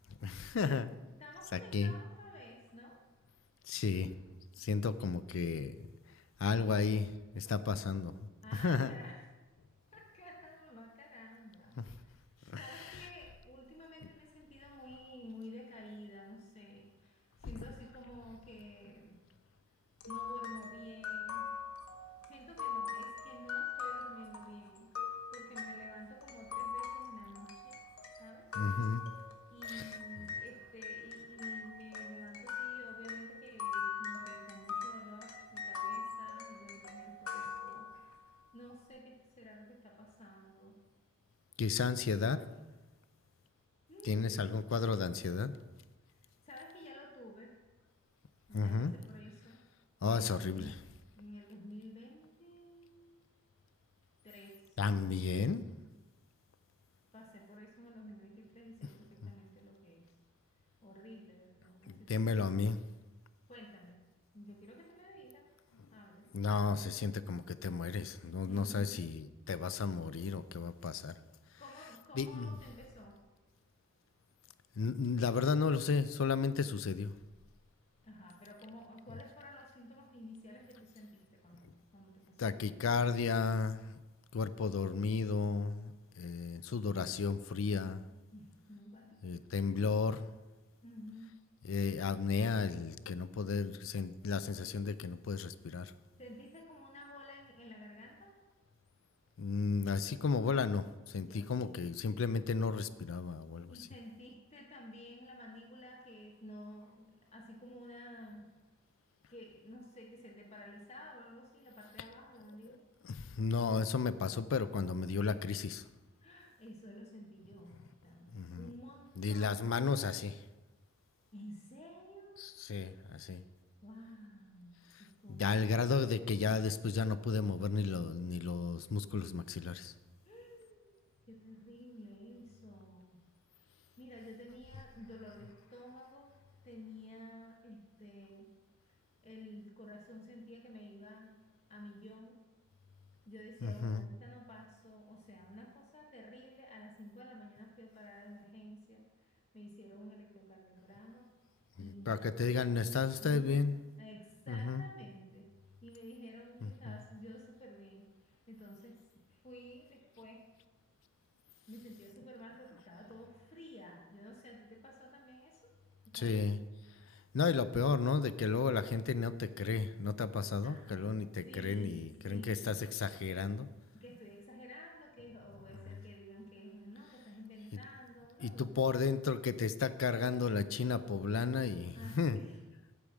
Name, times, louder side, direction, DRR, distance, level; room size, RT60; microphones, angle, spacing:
voice 1, 0.1-0.9 1.5-1.9 3.7-4.1 4.6-5.8 6.4-8.1 8.6-8.9 11.8-11.9 12.5-12.6 17.4-17.6 28.6-29.0 29.7-29.9 41.6-42.4 44.1-45.5 48.5-48.9 50.0-50.7 54.8-55.6 59.2-59.3 61.9-62.8 65.7-65.9 66.3-71.1 72.1-72.6 74.8-77.1 82.4-83.9 84.3-88.0 89.2-90.3 91.7-95.9 99.4-103.9 113.0-115.8 118.3-118.7 119.2-120.4 122.4-123.4 125.3-129.9 143.6-144.1 151.8-153.7 154.5-154.8 156.6-157.0 166.1-166.6 167.3-173.7 178.4-182.4, left 5 dB, 65° left, 15 dB, 0.4 m, -33 dB
voice 2, 1.2-3.0 7.7-7.8 8.4-9.2 9.9-11.8 12.6-19.2 20.1-21.5 22.3-24.9 25.3-27.8 28.2-28.5 29.5-37.9 38.5-40.8 43.9-44.7 46.4-47.5 48.5-49.6 50.1-50.7 51.2-53.2 54.2-54.8 57.1-60.1 60.8-62.6 63.5-64.0 64.3-65.5 65.9-66.2 68.5-69.0 71.6-73.1 78.0-82.8 88.3-89.4 90.8-91.3 96.2-98.3 101.2-101.8 103.7-108.5 109.3-112.8 116.2-118.3 118.6-120.1 121.3-122.4 123.8-125.7 130.2-130.9 131.3-133.2 134.0-136.3 136.6-138.5 139.2-141.3 141.7-142.4 143.3-151.3 151.8-152.3 152.5-152.9 153.2-153.6 154.0-155.5 155.8-159.0 159.3-160.4 161.7-165.7 166.1-166.4 170.6-171.1 171.4-172.8 173.9-179.1 181.9-182.6, left 1 dB, 30° left, -1 dB, 1.0 m, -52 dB
sound 1, 20.0-30.5 30.8-38.2, left 7 dB, 85° left, 1.0 m, -42 dB
8.5 x 4.9 x 7.3 m, 1.1 s
head